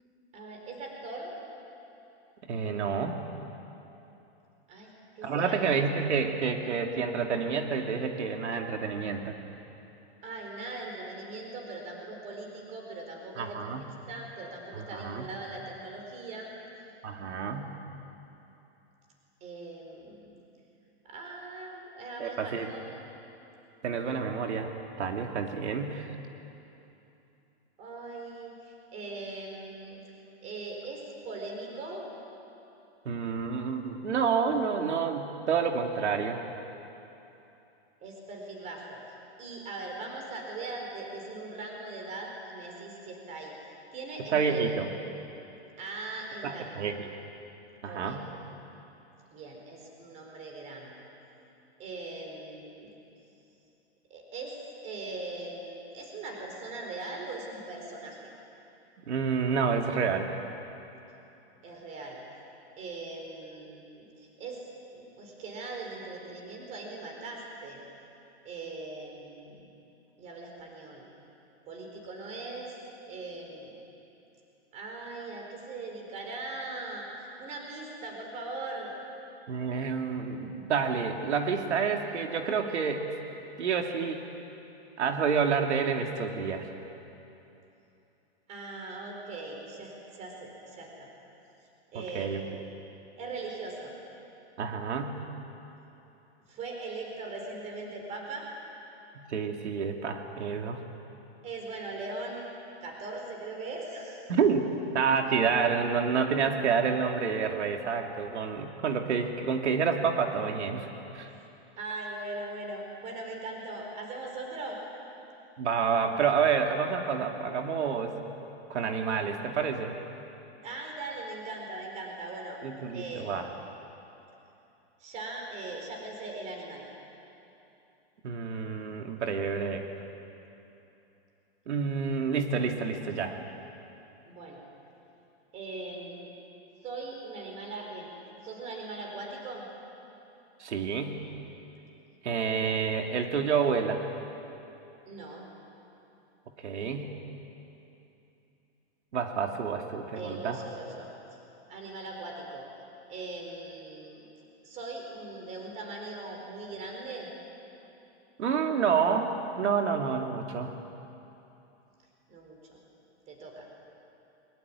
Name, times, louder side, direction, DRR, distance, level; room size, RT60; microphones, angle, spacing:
voice 1, 0.3-1.3 4.7-5.6 10.2-13.7 14.1-16.5 19.4-20.4 21.0-23.0 27.8-30.0 30.4-32.1 38.0-39.0 39.4-43.5 43.9-44.7 45.8-46.7 47.8-48.2 49.3-51.1 51.8-53.0 54.1-54.6 54.8-58.3 61.6-62.2 62.8-64.6 64.9-67.8 68.4-69.7 70.2-71.0 71.7-72.7 73.1-73.8 74.7-77.1 77.4-78.9 88.5-91.1 91.9-92.3 93.2-93.9 96.5-98.5 101.4-102.4 102.8-104.3 111.3-111.5 111.8-114.8 120.6-122.6 122.9-123.4 125.0-126.8 134.3-134.6 135.5-136.3 136.8-138.1 138.4-139.7 145.1-145.5 150.1-151.4 151.7-152.7 153.1-154.2 154.6-157.3 162.3-162.8 163.3-163.7, right 3 dB, 20° right, 1 dB, 4.4 m, -40 dB
voice 2, 2.5-3.2 5.2-9.3 13.4-13.8 14.9-15.3 17.0-17.7 22.2-22.7 23.8-24.7 25.0-26.2 33.1-36.4 44.3-44.9 46.4-47.1 47.8-48.2 59.1-60.3 79.5-83.1 83.6-84.2 85.0-86.7 91.9-92.4 94.6-95.2 99.2-100.8 104.3-104.7 104.9-111.3 115.6-118.1 118.7-119.9 122.6-123.5 128.2-129.9 131.7-133.4 140.6-141.3 142.2-144.1 146.6-147.1 149.1-150.6 158.4-160.7, right 6 dB, 85° right, 3 dB, 2.5 m, -29 dB
23.0 x 21.5 x 9.8 m, 2.9 s
hypercardioid pair, 165°, 34 cm